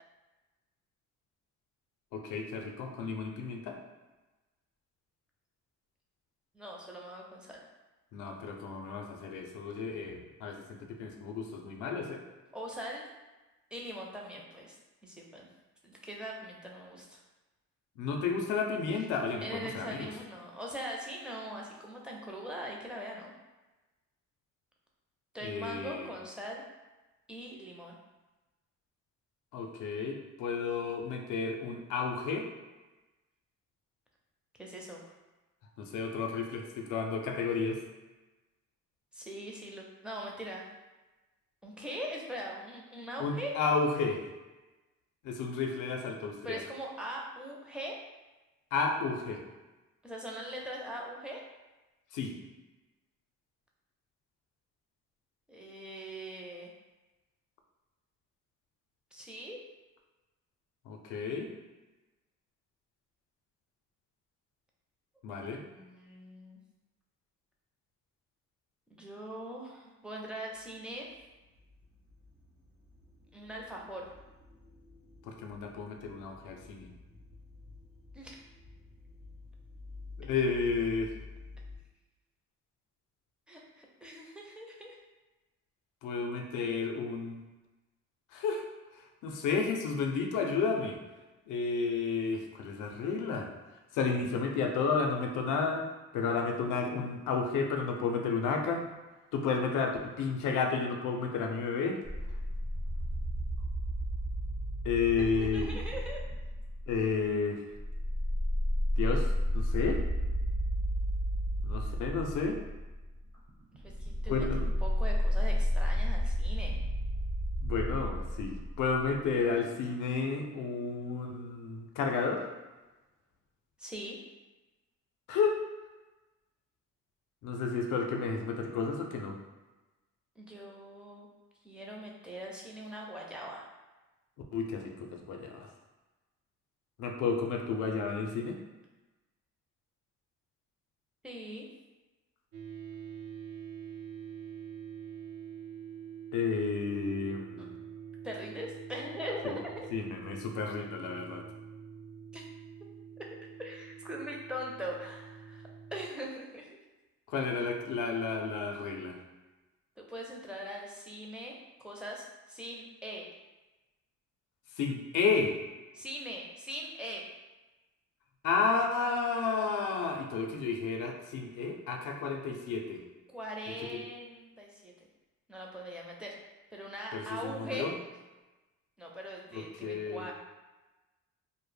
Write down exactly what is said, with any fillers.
Ok, qué rico, con limón y pimienta. No, solo me va con sal. No, pero ¿cómo me vas a hacer eso? Oye, eh, a veces siento que tienes como gustos muy malos, ¿eh? O sal y limón también, pues. Y sí, bueno, es que la pimienta no me gusta. ¿No te gusta la pimienta? Oye, no En el podemos ser amigos. desayuno, no. O sea, sí, no, así como tan cruda, hay que la vea, no. Entonces mango con Eh, sal y limón. ok, puedo meter un auge. ¿Qué es eso? No sé, otro rifle, estoy probando categorías. Sí, sí, lo... No, mentira. ¿Un qué? Espera, ¿un, un auge? Un auge. Es un rifle de asalto Pero es austriaco. como A, U, G. Auge. O sea, son las letras A, U, G. Sí. Eh... Sí. Ok. Vale. Mm, yo puedo entrar al cine un alfajor. ¿Por qué onda puedo meter un auge al cine? Eh, puedo meter un... No sé, Jesús bendito, ayúdame. Eh, ¿cuál es la regla? O sea, al inicio metía todo, ahora no meto nada, pero ahora meto una- un auge, pero no puedo meter un acá. Tú puedes meter a tu pinche gato, yo no puedo meter a mi bebé. Eh, eh, Dios, no sé, no sé, no sé. Es que te metes un Bueno, poco de cosas extrañas al cine. bueno, sí. Puedo meter al cine un cargador. Sí. No sé si es peor que me dejes meter cosas o que no. Yo quiero meter al cine una guayaba. Uy, qué rico las guayabas. ¿Me puedo comer tu guayaba en el cine? Sí. Eh, ¿Te rindes? sí, sí, me, me súper rindo, la verdad. Es que es muy tonto. ¿Cuál era la, la, la, la regla? Tú puedes entrar al cine, cosas sin E. Sin E. Cine, sin E. ¡Ah! Y todo lo que yo dije era sin E, A K cuarenta y siete. ¿Y qué tiene? cuarenta y siete. No la podría meter. Pero una Pero si es un auge. número. No, pero es de- Ok. tiene cua.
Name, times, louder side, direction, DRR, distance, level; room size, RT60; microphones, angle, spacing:
voice 1, 2.1-3.8 8.1-12.2 18.0-20.1 25.4-26.1 29.5-32.5 35.8-37.8 43.2-44.2 45.2-46.6 48.7-49.4 52.1-52.4 60.9-61.5 65.2-65.6 75.2-76.9 80.2-81.1 86.0-87.4 88.3-88.6 88.9-91.0 91.5-93.5 93.9-95.8 96.1-98.8 99.3-102.0 104.8-105.7 106.9-107.6 109.0-110.0 111.6-112.6 114.3-114.7 117.6-122.5 125.3-125.6 127.4-129.4 134.5-135.7 137.0-138.6 146.3-147.7 149.4-149.6 149.9-151.4 157.3-159.2 164.8-165.6 168.4-173.0 173.7-174.0 177.1-177.9 179.5-180.2, left 5 dB, 80° left, 3 dB, 0.5 m, -32 dB
voice 2, 6.5-7.6 12.5-13.1 13.7-14.8 15.0-15.5 15.8-17.2 19.4-23.3 25.3-26.6 27.3-27.9 34.6-35.0 39.1-40.7 41.6-43.5 46.4-48.0 50.0-51.4 55.5-56.7 59.1-59.6 65.3-66.6 68.9-71.1 73.3-74.1 78.1-78.4 83.5-85.0 105.2-106.2 113.8-116.8 123.8-124.2 130.4-131.3 131.6-133.7 141.2-141.7 147.6-147.7 148.2-149.9 152.3-152.4 153.2-153.3 153.6-155.6 155.9-156.7 160.0-163.3 165.9-167.3 173.3-174.9 175.5-176.4 176.7-177.9 179.0-180.3, equal, 5° right, -2 dB, 0.4 m, -41 dB
sound 1, 70.5-81.8, left 3 dB, 85° right, 1.0 m, -51 dB
sound 2, 102.0-107.2 107.7-119.3, equal, 50° right, 1.1 m, -32 dB
sound 3, 142.5-156.1, right 8 dB, 65° right, 0.4 m, -46 dB
2.0 x 2.0 x 3.2 m, 1.1 s
cardioid pair, 90°, 30 cm